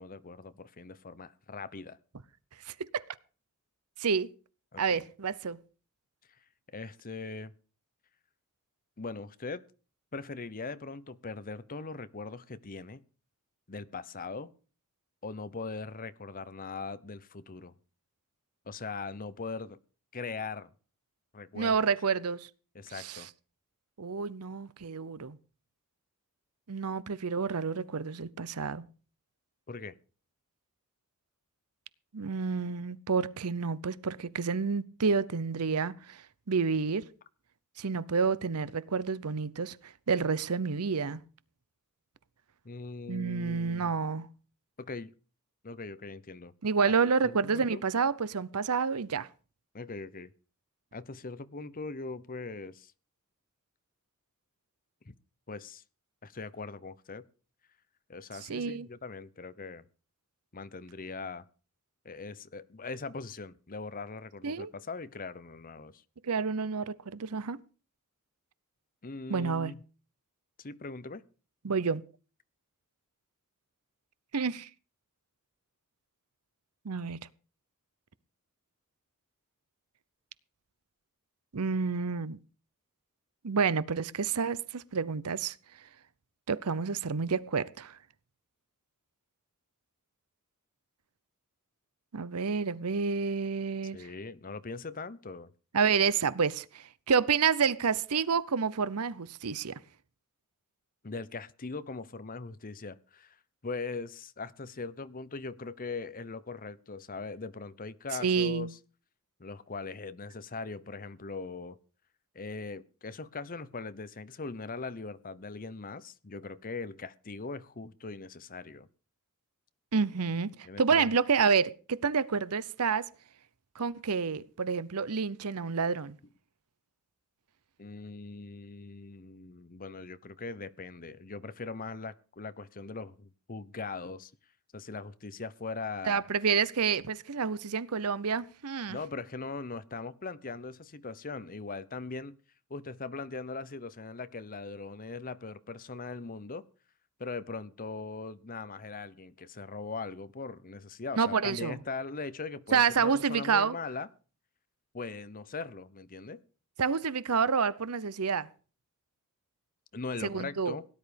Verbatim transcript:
No de acuerdo, por fin, de forma rápida. Sí, a Ok. ver, vas tú. Este, bueno, ¿usted preferiría de pronto perder todos los recuerdos que tiene del pasado o no poder recordar nada del futuro? O sea, no poder crear Nuevos recuerdos. recuerdos. Exacto. Uy, no, qué duro. No, prefiero borrar los recuerdos del pasado. ¿Por qué? Mm, ¿por qué no? Pues porque qué sentido tendría vivir si no puedo tener recuerdos bonitos del resto de mi vida. Mm, Mm, no. ok, ok, ok, entiendo. Igual lo- Hasta los cierto recuerdos de mi punto. pasado pues son pasado y ya. Ok, ok. Hasta cierto punto yo pues, pues estoy de acuerdo con usted. O sea, sí, sí, yo Sí, también creo que mantendría e- es, e- esa posición de borrar los recuerdos del sí. pasado y crear unos nuevos. Y crear unos nuevos recuerdos, ajá. Bueno, a ver, Mm, sí, pregúnteme. voy yo. A ver. Mm, bueno, pero es que esta- estas preguntas tocamos estar muy de acuerdo. A ver, a ver. Sí, no lo piense tanto. A ver, esa, pues. ¿Qué opinas del castigo como forma de justicia? Del castigo como forma de justicia. Pues hasta cierto punto yo creo que es lo correcto, ¿sabes? De pronto hay Sí, casos los cuales es necesario, por ejemplo, eh, esos casos en los cuales decían que se vulnera la libertad de alguien más, yo creo que el castigo es justo y necesario. ujú. ¿Entiendes? Tú, por Por ejemplo, ejemplo, que, a ver, ¿qué tan de acuerdo estás con que, por ejemplo, linchen a un ladrón? mm, bueno, yo creo que depende. Yo prefiero más la, la cuestión de los juzgados. O sea, si la justicia O sea, fuera. ¿prefieres que, pues que la justicia en Colombia? Hmm, No, pero es que no, no estamos planteando esa situación. Igual también usted está planteando la situación en la que el ladrón es la peor persona del mundo, pero de pronto nada más era alguien que se robó algo por necesidad. O no sea, por también eso. O está el hecho de que puede sea, ser está una persona muy justificado, mala, puede no serlo, ¿me entiende? está justificado robar por necesidad, No es lo según tú. correcto.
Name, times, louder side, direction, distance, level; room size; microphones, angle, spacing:
voice 1, 0.0-2.0 4.7-5.0 6.7-7.5 9.0-9.6 10.1-13.0 13.7-14.5 15.2-17.7 18.7-19.8 20.1-20.7 21.3-21.9 22.7-23.3 29.7-30.0 42.6-43.9 44.8-45.1 45.6-46.5 47.2-47.8 49.7-50.3 50.9-52.9 55.0-55.1 55.5-55.8 56.2-57.2 58.1-59.9 60.5-61.4 62.0-66.0 69.0-69.8 70.6-71.2 93.9-95.5 101.0-103.4 103.6-108.8 109.4-111.8 112.3-118.9 120.6-121.1 127.8-134.3 134.7-136.2 138.9-142.4 142.7-146.6 147.2-154.1 154.9-156.4 159.9-160.9, left 4 dB, 40° left, 0.9 m, -40 dB
voice 2, 2.7-3.0 4.0-4.3 4.8-5.6 21.5-22.5 22.9-23.3 24.0-25.4 26.7-28.8 32.1-36.2 36.5-37.1 37.8-41.2 43.1-44.3 46.6-49.3 58.4-58.9 64.4-64.7 66.2-67.6 69.3-69.7 71.6-72.0 74.3-74.7 76.8-77.2 81.5-82.4 83.4-85.5 86.5-88.0 92.1-94.0 95.7-99.7 108.2-108.7 119.9-123.1 123.8-126.2 136.0-139.0 151.2-151.8 152.7-153.8 156.8-158.5 160.2-160.8, right 5 dB, 85° right, 0.8 m, -29 dB
17.5 x 10.5 x 5.2 m
head